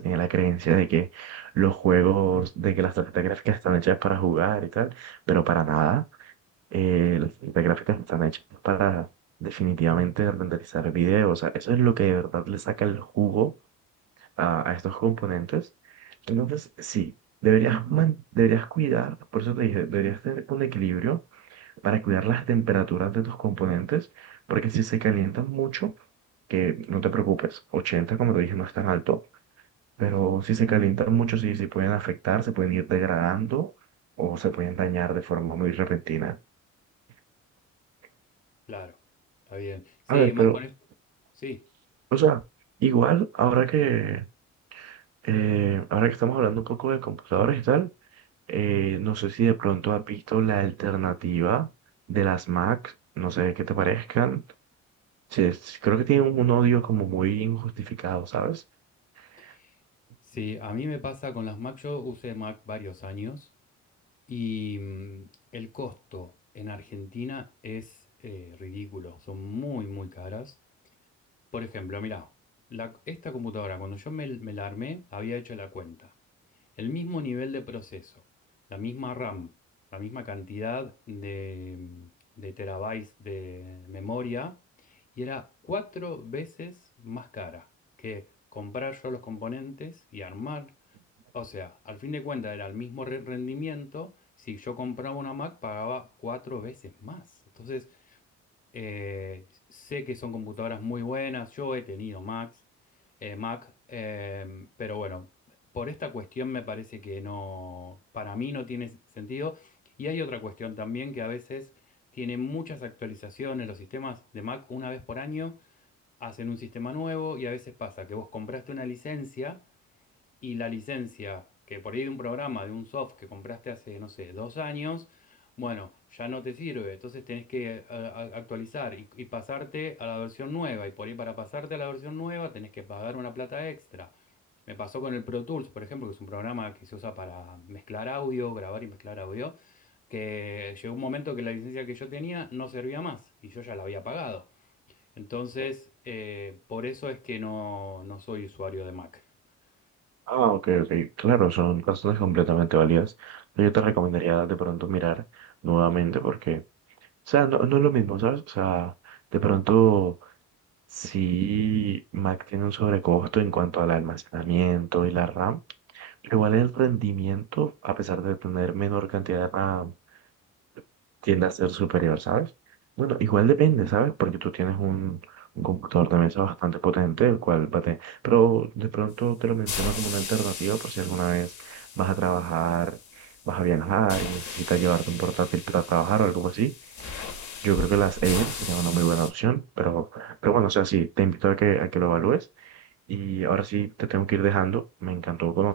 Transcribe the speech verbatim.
en la creencia de que los juegos, de que las tarjetas gráficas están hechas para jugar y tal, pero para nada. Eh, las tarjetas gráficas están hechas para definitivamente renderizar videos. O sea, eso es lo que de verdad le saca el jugo a, a estos componentes. Entonces, sí, deberías, man- deberías cuidar, por eso te dije, deberías tener un equilibrio para cuidar las temperaturas de tus componentes, porque si se calientan mucho, que no te preocupes, ochenta como te dije no es tan alto, pero si se calientan mucho, sí, sí pueden afectar, se pueden ir degradando o se pueden dañar de forma muy repentina. Claro, está bien. A Sí, ver, más con pero, esto. Sí, o sea, igual, ahora que, eh, ahora que estamos hablando un poco de computadores y tal, eh, no sé si de pronto has visto la alternativa de las Mac, no sé qué te parezcan. Sí, es- creo que tienen un odio como muy injustificado, ¿sabes? sí, a mí me pasa con las Mac, yo usé Mac varios años y mm, el costo en Argentina es eh, ridículo, son muy, muy caras. Por ejemplo, mira, esta computadora, cuando yo me, me la armé, había hecho la cuenta. El mismo nivel de proceso, la misma RAM, la misma cantidad de, de terabytes de memoria, y era cuatro veces más cara que comprar yo los componentes y armar. O sea, al fin de cuentas era el mismo re- rendimiento. Si yo compraba una Mac, pagaba cuatro veces más. Entonces, eh, sé que son computadoras muy buenas, yo he tenido Macs, eh, Mac, eh, pero bueno, por esta cuestión me parece que no, para mí no tiene sentido. Y hay otra cuestión también que a veces tienen muchas actualizaciones, los sistemas de Mac una vez por año hacen un sistema nuevo y a veces pasa que vos compraste una licencia y la licencia que por ahí de un programa, de un soft que compraste hace, no sé, dos años, bueno, ya no te sirve, entonces tenés que a- a- actualizar y, y pasarte a la versión nueva, y por ahí para pasarte a la versión nueva tenés que pagar una plata extra. Me pasó con el Pro Tools, por ejemplo, que es un programa que se usa para mezclar audio, grabar y mezclar audio, que llegó un momento que la licencia que yo tenía no servía más y yo ya la había pagado. Entonces, eh, por eso es que no, no soy usuario de Mac. Ah, ok, ok. Claro, son razones completamente válidas. Yo te recomendaría de pronto mirar nuevamente porque, o sea, no, no es lo mismo, ¿sabes? O sea, de pronto sí Mac tiene un sobrecosto en cuanto al almacenamiento y la RAM, pero igual el rendimiento, a pesar de tener menor cantidad de RAM, tiende a ser superior, ¿sabes? Bueno, igual depende, ¿sabes? Porque tú tienes un, un computador de mesa bastante potente, el cual va a tener... Pero de pronto te lo menciono como una alternativa por si alguna vez vas a trabajar, vas a viajar y necesitas llevarte un portátil para trabajar o algo así. Yo creo que las Air serían una muy buena opción, pero, pero bueno, o sea, sí, te invito a que, a que lo evalúes. Y ahora sí te tengo que ir dejando. Me encantó conocer.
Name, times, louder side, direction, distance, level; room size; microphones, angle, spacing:
voice 1, 0.0-6.3 6.7-8.4 8.6-9.1 9.4-13.5 14.4-15.7 16.3-17.1 17.4-21.2 21.5-25.9 26.5-29.2 30.0-33.7 34.2-36.4 40.1-40.6 42.1-42.4 42.8-44.2 44.7-45.0 45.2-47.9 48.5-51.7 52.1-54.4 55.3-58.6 59.4-59.5 150.3-156.6 157.3-160.2 160.9-165.6 165.9-169.9 171.2-172.5 173.0-186.7 187.0-187.2 187.6-192.8 193.1-195.7, right 9 dB, 55° right, 0.4 m, -24 dB
voice 2, 39.5-40.7 41.4-41.7 59.4-59.6 60.3-63.5 64.3-68.0 68.2-70.5 71.5-72.3 72.7-76.1 76.8-78.1 78.7-79.5 79.9-82.1 82.4-84.6 84.9-87.7 88.0-88.3 88.5-90.7 91.3-97.3 97.6-98.2 98.7-102.5 103.2-105.3 105.7-109.7 110.0-111.7 112.1-115.6 116.2-119.6 120.4-134.1 134.7-139.8 140.1-144.5 145.2-149.2, left 4 dB, 25° left, 0.5 m, -36 dB
sound 1, 179.7-183.5 184.1-189.3, left 6 dB, 75° left, 0.6 m, -36 dB
3.2 x 2.4 x 2.3 m
cardioid pair, 90°, 30 cm